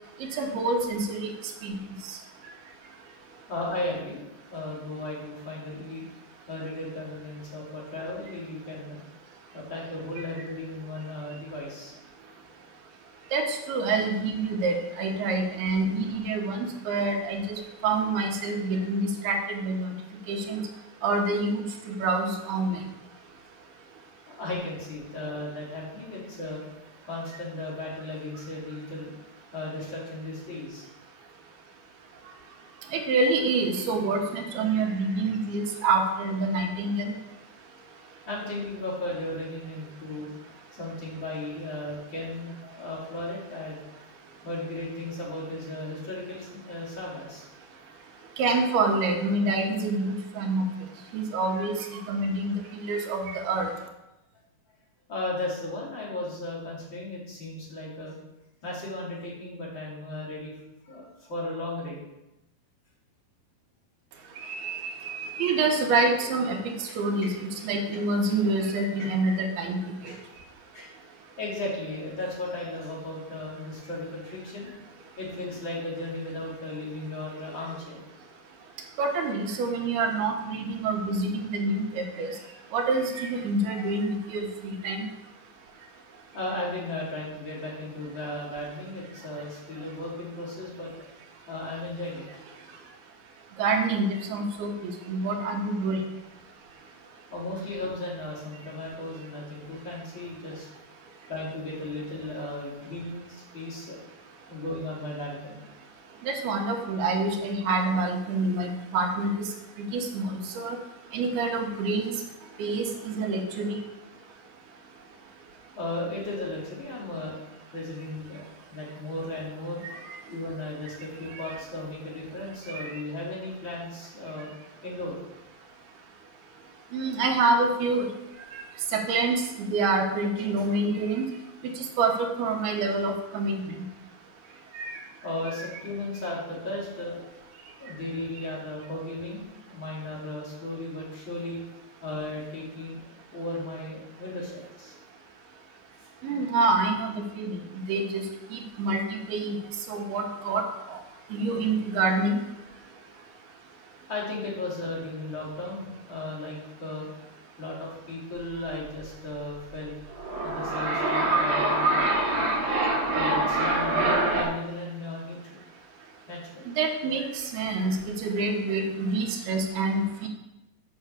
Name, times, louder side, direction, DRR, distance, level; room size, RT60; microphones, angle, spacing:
voice 1, 0.2-1.3 1.6-1.8 2.1-2.2 13.3-19.9 20.3-20.6 21.0-22.8 32.9-37.1 48.4-50.6 51.1-51.8 52.1-53.7 64.4-67.4 67.6-69.8 70.0-70.1 79.0-82.3 82.7-85.1 93.6-96.0 106.2-109.5 109.8-110.8 111.1-112.1 112.6-113.8 121.3-121.4 122.7-122.8 126.9-128.1 128.5-128.6 128.9-131.3 131.8-133.8 134.7-135.0 135.5-135.6 146.2-148.2 148.5-149.6 149.9-150.6 150.9-151.0 151.3-152.4 166.7-170.3, right 3 dB, 80° right, 3 dB, 3.0 m, -27 dB
voice 2, 3.5-4.2 4.5-6.0 6.5-9.0 9.5-11.9 24.3-26.6 27.0-29.1 29.5-30.8 38.3-40.3 40.7-43.8 44.4-47.5 55.1-58.2 58.6-60.5 60.8-62.0 67.2-67.4 69.0-69.1 70.0-70.2 70.7-70.9 71.4-74.7 75.2-78.0 86.3-90.9 91.5-92.3 97.3-100.7 101.3-104.0 104.5-105.6 115.7-117.4 117.7-118.4 118.7-119.9 120.3-124.5 124.8-125.2 135.2-137.2 137.8-141.6 142.0-145.0 154.1-157.1 157.6-159.9 160.4-161.9 163.1-165.6 166.3-166.7, left 2 dB, 30° left, -5 dB, 3.1 m, -35 dB
sound 1, 160.1-164.4, right 2 dB, 65° right, 3.5 m, -25 dB
8.7 x 5.7 x 6.7 m, 0.95 s
omnidirectional pair, 4.5 m